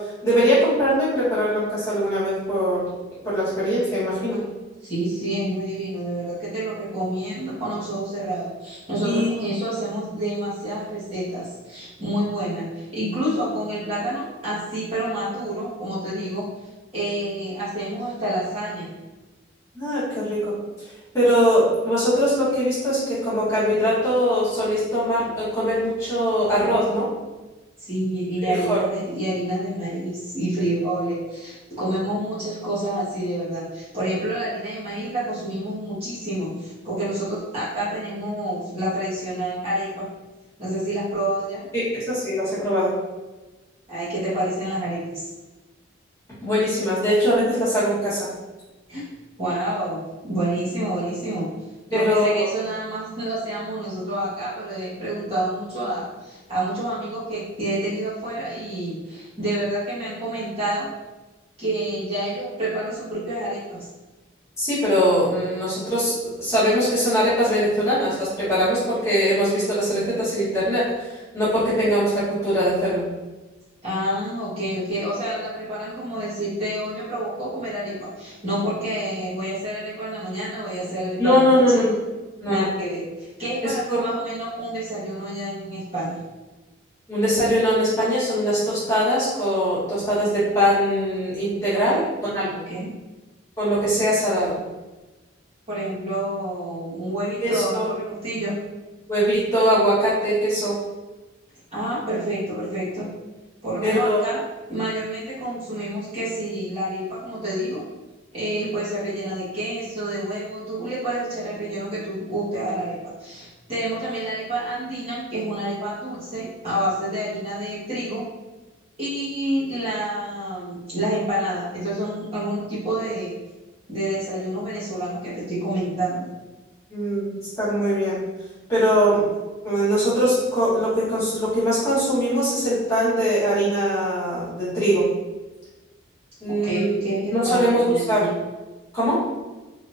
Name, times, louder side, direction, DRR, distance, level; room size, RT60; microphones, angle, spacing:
voice 1, 0.2-2.8 3.2-4.4 9.0-9.3 19.7-20.5 21.1-27.0 28.5-28.8 42.1-42.9 46.4-48.3 51.9-52.5 64.6-71.1 71.3-73.0 81.2-81.9 82.4-82.7 83.6-84.0 87.1-92.6 93.6-94.5 97.4-97.8 99.1-100.8 103.8-104.2 108.5-108.7 126.9-128.2 128.7-129.2 129.6-135.1 136.4-137.0 137.3-137.8 138.1-138.2 138.9-139.2, equal, 15° left, -12 dB, 1.4 m, -21 dB
voice 2, 4.8-16.5 16.9-18.9 27.8-40.1 40.6-41.7 43.9-45.3 48.9-49.1 49.4-51.5 51.9-60.9 61.6-63.9 73.8-81.9 82.4-86.2 91.9-92.0 92.7-92.9 95.7-98.6 101.7-103.1 103.6-104.4 104.7-107.8 108.3-118.3 119.0-123.3 123.9-126.3 136.5-138.3, right 1 dB, 30° right, -11 dB, 1.3 m, -28 dB
3.2 x 2.8 x 2.7 m, 1.2 s
head